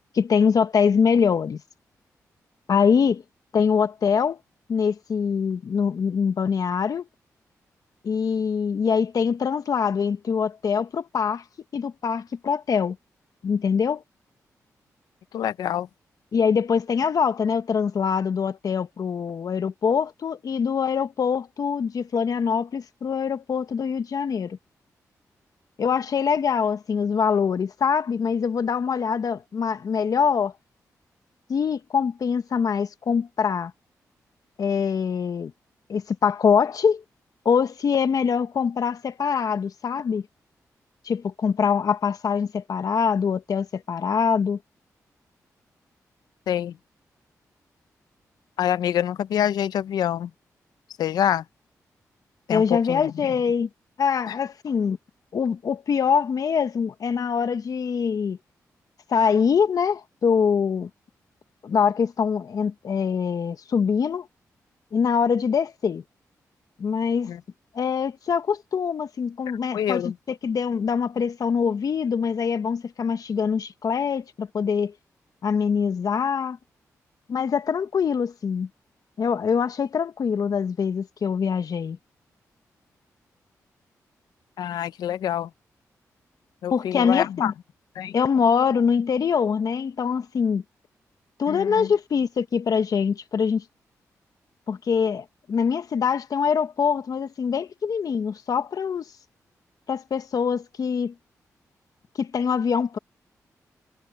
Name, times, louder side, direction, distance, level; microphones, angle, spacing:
voice 1, 0.1-1.6 2.7-3.2 3.5-4.4 4.7-7.1 8.0-11.4 11.7-13.0 13.4-14.0 16.3-24.6 25.8-30.5 31.5-33.7 34.6-35.5 35.9-37.0 37.4-40.2 41.0-44.6 52.5-53.7 54.0-55.0 55.3-58.4 59.1-60.9 61.6-64.3 64.9-66.0 66.8-67.3 67.7-74.9 75.4-76.6 77.3-78.7 79.2-82.0 86.7-87.5 88.1-90.6 91.4-93.6 94.7-99.1 99.9-101.1 102.2-103.0, left 6 dB, 65° left, 1.4 m, -24 dB
voice 2, 15.3-15.9 46.5-46.8 48.6-50.3 51.0-51.4 52.5-53.3 54.3-54.4 67.3-67.4 69.7-70.1 84.6-85.5 86.6-87.5 88.0-88.1 91.5-91.9, left 10 dB, 85° left, 0.8 m, -26 dB
supercardioid pair, 50°, 7 cm